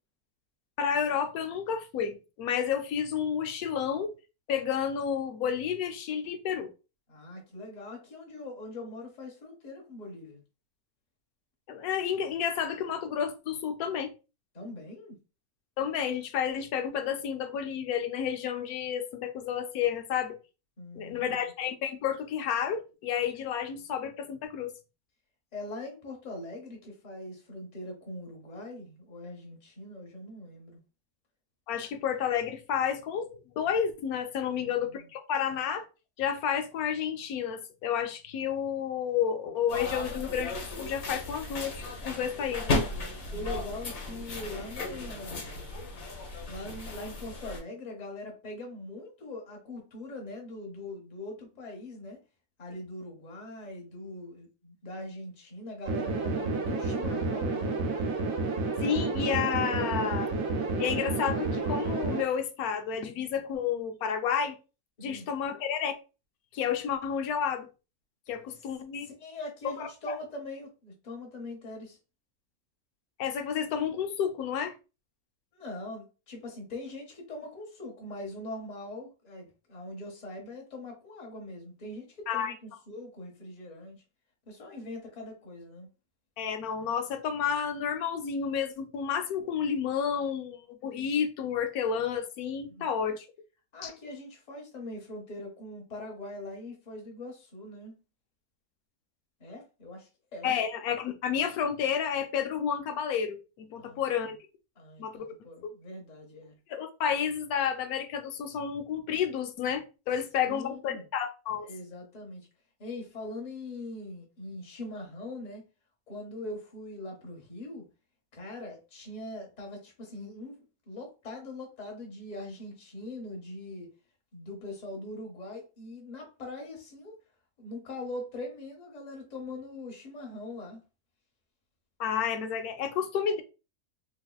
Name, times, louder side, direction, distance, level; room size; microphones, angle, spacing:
voice 1, 0.8-4.1 4.5-6.7 11.7-14.1 15.8-20.4 20.9-24.7 31.7-35.8 36.2-41.7 42.0-42.7 58.8-60.3 60.8-64.6 65.0-65.9 66.5-67.7 68.3-69.1 69.6-70.2 73.2-74.7 82.3-82.5 86.4-90.6 90.8-93.3 93.8-93.9 100.4-104.4 105.0-105.4 106.7-111.6 132.0-133.4, left 8 dB, 85° left, 1.1 m, -31 dB
voice 2, 7.1-10.4 14.5-15.2 20.8-21.4 25.5-30.8 34.5-35.1 43.3-45.6 46.5-52.2 52.6-57.8 65.0-65.3 69.0-72.0 75.5-84.0 84.5-85.9 92.7-92.9 93.7-97.9 99.4-100.5 103.8-104.0 104.8-106.6 110.3-111.0 111.6-112.5 112.8-115.6 116.1-117.9 118.3-120.6 120.9-123.9 124.3-127.2 127.6-130.8, left 2 dB, 30° left, 1.0 m, -42 dB
sound 1, 39.7-47.6, left 2 dB, 65° left, 1.3 m, -35 dB
sound 2, 55.9-62.2, right 3 dB, 70° right, 1.1 m, -30 dB
3.5 x 3.2 x 2.3 m
omnidirectional pair, 1.5 m